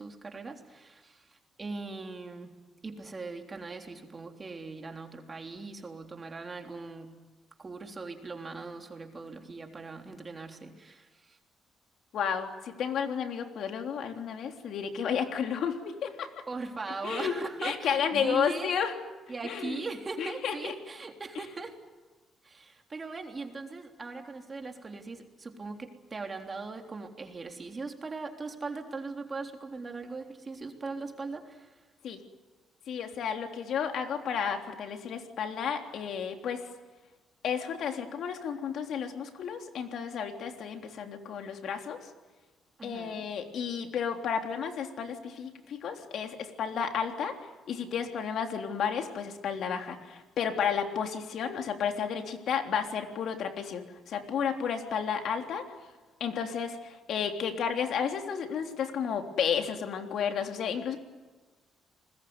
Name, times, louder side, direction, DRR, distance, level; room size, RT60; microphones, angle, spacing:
voice 1, 0.0-2.6 2.8-7.2 7.6-11.4 16.5-18.7 19.3-21.8 22.4-31.8 42.8-43.3, right 3 dB, 30° right, 4 dB, 3.5 m, -40 dB
voice 2, 12.1-16.3 17.0-17.3 17.6-19.0 19.4-19.8 20.2-20.7 32.0-32.2 32.9-36.6 37.4-42.0 42.8-47.3 47.7-55.7 56.2-61.0, left 7 dB, 70° left, 5 dB, 3.5 m, -32 dB
29.5 x 21.0 x 9.7 m, 1.3 s
cardioid pair, 90°, 0 cm